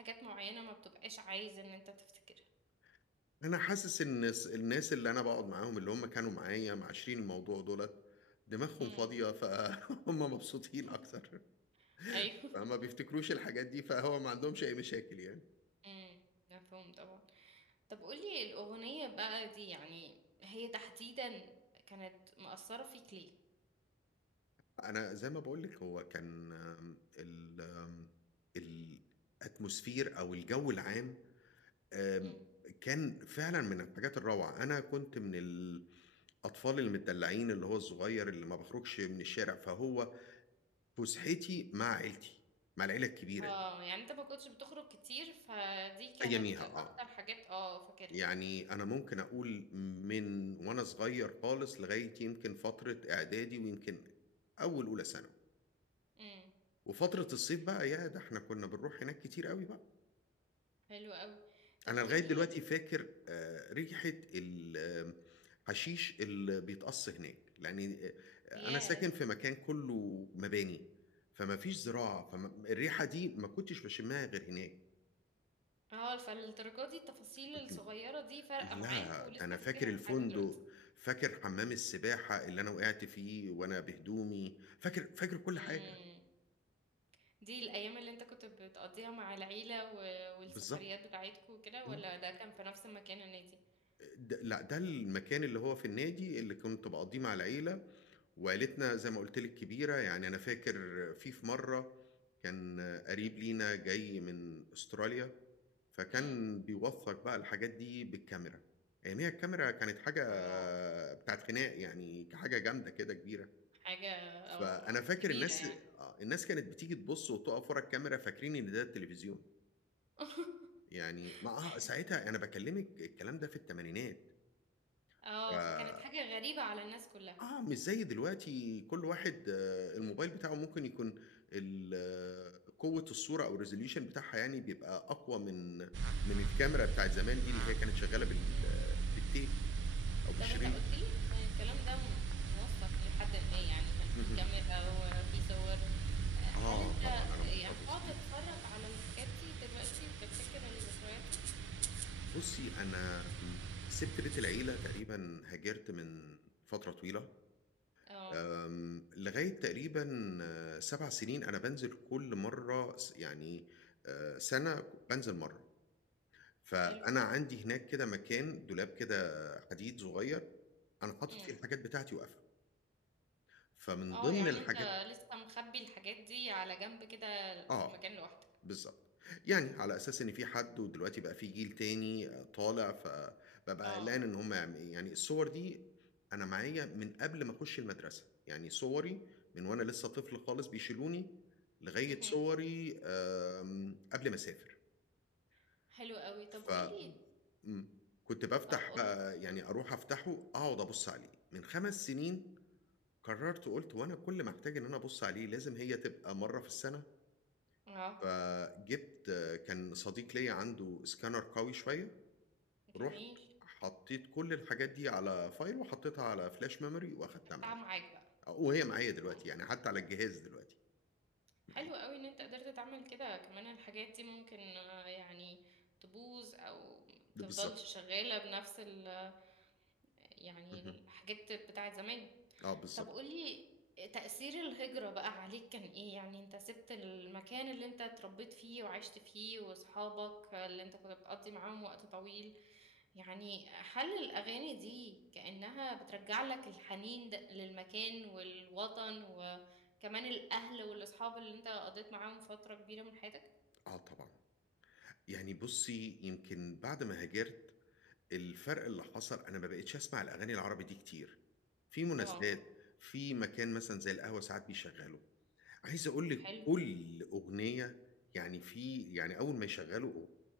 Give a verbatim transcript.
حاجات معيّنة ما بتبقاش عايز إن أنت تفتكرها؟ أنا حاسس إن الس الناس اللي أنا باقعد معاهم اللي هم كانوا معايا معاشرين الموضوع دُولة، دماغهم إمم. فاضية فهُم مبسوطين أكتر، أيوه. فما بيفتكروش الحاجات دي، فهو ما عندهمش أي مشاكل يعني. إمم، مفهوم طبعًا. طب قُل لي الأغنية بقى دي يعني هي تحديدًا كانت مأثّرة فيك ليه؟ أنا زي ما باقول لِك هو كان آمم ال آمم الأتموسفير أو الجو العام آمم إمم. كان فعلًا من الحاجات الروعة. أنا كنت من الأطفال المدلّعين اللي هو الصغير اللي ما باخرجش من الشارع، فهو فُسحتي مع عيلتي، مع العيلة الكبيرة دي. آه، يعني أنت ما كنتش بتخرج كتير، فدي كانت أياميها آه. أكتر حاجات آه، فاكرها. يعني أنا ممكن أقول من وأنا صغير خالص لغاية يمكن فترة إعدادي ويمكن أول أولى ثانوي. إمم. وفترة الصيف بقى ياه! ده إحنا كنا بنروح هناك كتير أوي بقى. حلو أوي. طب أنا قُل لغاية لي دلوقتي فاكر آآ ريحة الحشيش اللي بيتقص هناك، لأني آآ أنا ياه! ساكن في مكان كُلّه مباني، فما فيش زراعة، فم الريحة دي ما كنتش باشمّها غير هناك. آه، فللدرجة دي التفاصيل الصغيّرة دي فارقة معاك لا، ده ولسه أنا فاكر فاكرها لحد دلوقتي. الفندق، فاكر حمام السباحة اللي أنا وقعت فيه وأنا بهدومي، فاكر فاكر كل حاجة. إمم. دي الأيام اللي أنت كنت بتقضّيها مع العيلة و بالضبط. والسفريات بتاعتكم وكده والّا إمم. ده كان في نفس مكان النادي؟ آآ د لأ، ده المكان اللي هو في النادي اللي كنت باقضّيه مع العيلة، وعيلتنا زي ما قُلت لِك كبيرة، يعني أنا فاكر في في مرّة كان قريب لينا جاي من أستراليا، إمم. فكان بيوثّق بقى الحاجات دي بالكاميرا. أياميها الكاميرا كانت حاجة آه. بتاعة خناق يعني ك حاجة جامدة كده كبيرة. حاجة فأنا آه، فاكر كبيرة الناس يعني. آه، الناس كانت بتيجي تبُص وتُقف ورا الكاميرا فاكرين إن ده التلفزيون. يعني ما آه، ساعتها أنا باكلّمِك الكلام ده في التمانينات. ف آه، فكانت حاجة غريبة على الناس كلّها. آه، مش زي دلوقتي كل واحد آه، الموبايل بتاعه ممكن يكون ال آه، قوة الصورة أو الresolution بتاعها يعني بيبقى أقوى من من الكاميرا بتاعة زمان دي اللي هي كانت شغّالة بال بالتيب أو طب أنت بالشريط. قُلت لي إن الكلام ده موثّق لحدٍ ما، يعني كان في اهم. كاميرا وفي صور، أ هل آه، أنت طبعًا أنا يعني محتفظ بتقعد بيه. تتفرّج على الحاجات دي دلوقتي وتفتكر الذكريات؟ بُصّي، أنا م سِبت بيت العيلة تقريبًا هاجرت من فترة طويلة. آه. آمم، لغاية تقريبًا سبع سنين أنا بانزل كل مرّة س يعني آآ، سَنة بانزل مرّة. حلو فأنا أوي. عندي هناك كده مكان دولاب كده حديد صغير، أنا حاطط فيه إمم. الحاجات بتاعتي وقافله. فمن آه، ضمن يعني أنت الحاجات لسه مخبّي الحاجات دي على جنب كده في آه، مكان لوحدك. بالضبط. يعني على أساس إن في حد ودلوقتي بقى في جيل تاني طالع، فبابقى قلقان آه. إن هم يعم يعني الصور دي أنا معايا من قبل ما أخُش المدرسة، يعني صوري من وأنا لسه طفل خالص بيشيلوني، لغاية اهم. صوري آمم، قبل ما أسافر. حلو أوي. طب ف قُل لي إمم، كنت آه، بافتح قُل لي. بقى يعني أروح أفتحه أقعد أبُص عليه. من خمس سنين قررت وقُلت هو أنا كل ما أحتاج إن أنا أبُص عليه لازم هي تبقى مرّة في السنة؟ آه. فجِبت كان صديق ليّا عنده scanner قوي شوية، رُحت جميل. حطيت كل الحاجات دي على file وحطيتها على flash memory وأخدتها خدتها معايا. معاك بقى. آه، وهي معايا دلوقتي، يعني حتى على الجهاز دلوقتي معايا. حلو أوي إن أنت قدرت تعمل كده، كمان الحاجات دي ممكن آه، يعني تبوظ أو ما ده تفضلش بالضبط. شغالة بنفس ال يعني اهم. الحاجات بتاعة زمان. آه، طب بالضبط. قُل لي تأثير الهجرة بقى عليك كان إيه؟ يعني أنت سِبت المكان اللي أنت اتربيت فيه وعِشت فيه وأصحابك اللي أنت كنت بتقضّي معاهم وقت طويل، يعني هل الأغاني دي كإنها بترجّع لك الحنين د للمكان والوطن وكمان الأهل والأصحاب اللي أنت قضّيت معاهم فترة كبيرة من حياتك؟ آه طبعًا. يعني بُصّي، يمكن بعد ما هاجرت الفرق اللي حصل أنا ما بقيتش أسمع الأغاني العربي دي كتير. في مناسبات، آه. في مكان مثلًا زي القهوة ساعات بيشغّلوا. عايز أقول لِك حلو. كل أغنية يعني في يعني أول ما يشغّلوا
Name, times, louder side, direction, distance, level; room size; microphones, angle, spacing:
voice 1, 0.0-1.9 8.8-9.1 11.8-12.9 15.8-16.2 16.5-20.1 20.4-21.5 21.9-23.3 32.2-32.4 43.4-48.2 56.2-56.5 60.9-62.5 68.5-69.0 75.9-80.4 85.6-86.2 87.4-93.4 106.1-106.4 110.3-110.7 113.8-115.0 115.3-115.7 120.2-120.5 121.2-121.9 125.2-127.4 138.5-138.7 140.4-151.4 158.1-158.4 166.9-167.0 171.3-171.6 174.1-178.3 183.8-184.1 192.1-192.3 195.9-197.1 198.7-199.1 207.9-208.2 212.9-213.4 217.6-218.2 221.7-227.0 227.4-229.7 230.4-232.3 232.5-233.6 234.0-253.3 262.2-262.4 266.4-266.6, right 3 dB, 35° right, 0.9 m, -47 dB
voice 2, 3.4-7.9 8.5-11.2 12.0-12.3 12.5-15.4 24.8-28.1 28.5-29.0 29.4-31.1 31.9-32.4 32.6-36.1 36.4-40.4 41.0-42.4 42.8-43.5 46.2-46.9 48.1-54.0 54.6-55.3 56.9-59.8 61.9-65.1 65.7-70.8 71.4-74.7 77.7-77.8 78.6-86.0 90.6-90.8 91.8-92.0 94.0-97.8 98.4-101.9 102.4-105.3 106.0-108.6 109.0-113.5 114.6-119.4 120.9-124.2 125.5-126.0 127.4-132.5 132.8-139.0 139.3-139.5 140.2-140.7 144.1-144.4 146.5-147.8 148.1-148.2 152.1-156.4 156.7-157.3 158.3-165.6 166.3-170.5 171.0-172.3 173.5-174.9 177.7-177.9 178.6-178.9 179.2-185.8 186.3-188.2 188.5-189.2 189.5-191.3 191.8-194.6 196.7-197.2 197.6-197.9 198.3-202.5 203.2-207.0 208.2-212.1 212.9-213.2 213.6-217.7 218.5-220.7 227.4-227.7 230.7-231.0 232.6-233.1 253.9-254.3 255.0-257.5 258.0-261.3 261.9-262.6 263.0-265.2 265.7-267.9 268.3-270.3, left 6 dB, 80° left, 0.4 m, -40 dB
sound 1, 135.9-155.0, right 4 dB, 90° right, 0.4 m, -38 dB
13.5 x 8.1 x 5.4 m
head